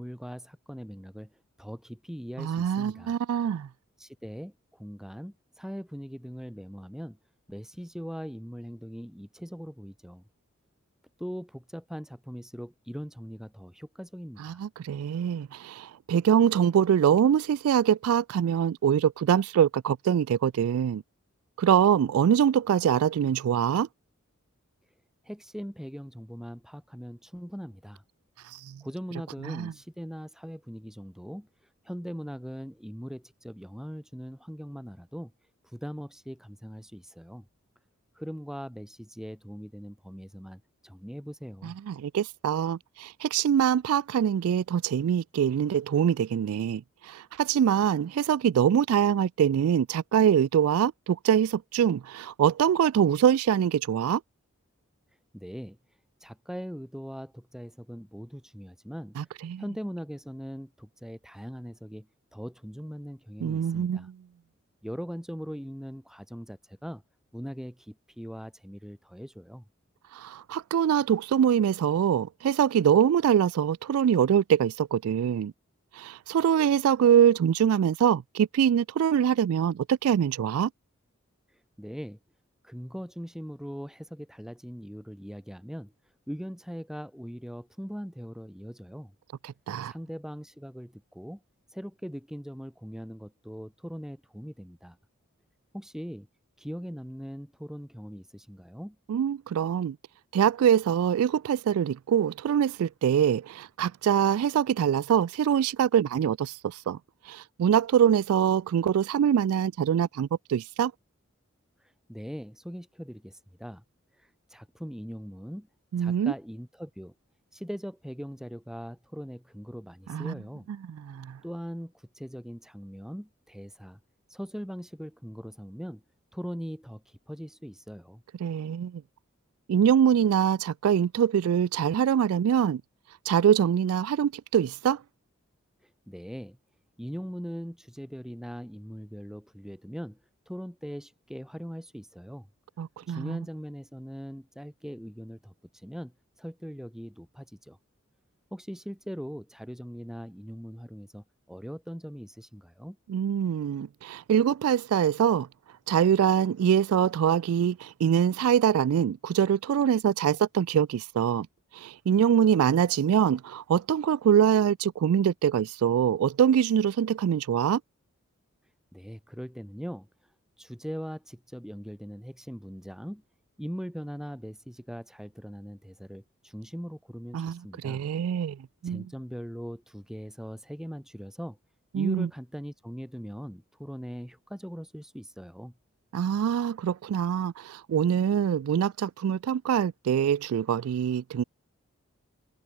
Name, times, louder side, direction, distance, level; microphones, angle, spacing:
voice 1, 0.0-3.2 4.0-7.2 7.5-10.2 11.2-14.6 24.9-25.0 25.2-28.0 28.8-37.5 38.1-41.7 55.3-64.1 64.8-67.0 67.3-69.6 81.5-82.2 82.6-89.1 89.8-91.4 91.7-95.0 95.7-96.3 96.6-99.0 111.8-113.8 114.1-115.7 116.0-117.1 117.5-120.7 121.4-124.0 124.3-126.0 126.3-128.2 135.8-136.6 137.0-140.2 140.4-142.5 143.1-147.8 148.5-153.0 168.6-173.2 173.6-178.0 178.8-181.6 181.9-185.7, equal, ahead, 3.4 m, -41 dB
voice 2, 2.4-3.7 14.4-21.0 21.6-23.9 28.5-28.8 29.4-29.7 41.6-54.2 59.2-59.6 63.4-64.1 70.1-75.5 75.9-80.7 89.7-89.9 99.1-100.0 100.3-107.0 107.3-110.9 115.9-116.3 120.1-120.3 120.9-121.4 128.4-129.0 129.7-132.8 133.3-135.0 142.8-143.4 153.1-155.5 155.9-161.5 161.7-167.8 177.3-178.6 178.8-179.0 181.9-182.3 186.1-191.4, right 9 dB, 85° right, 0.3 m, -24 dB
head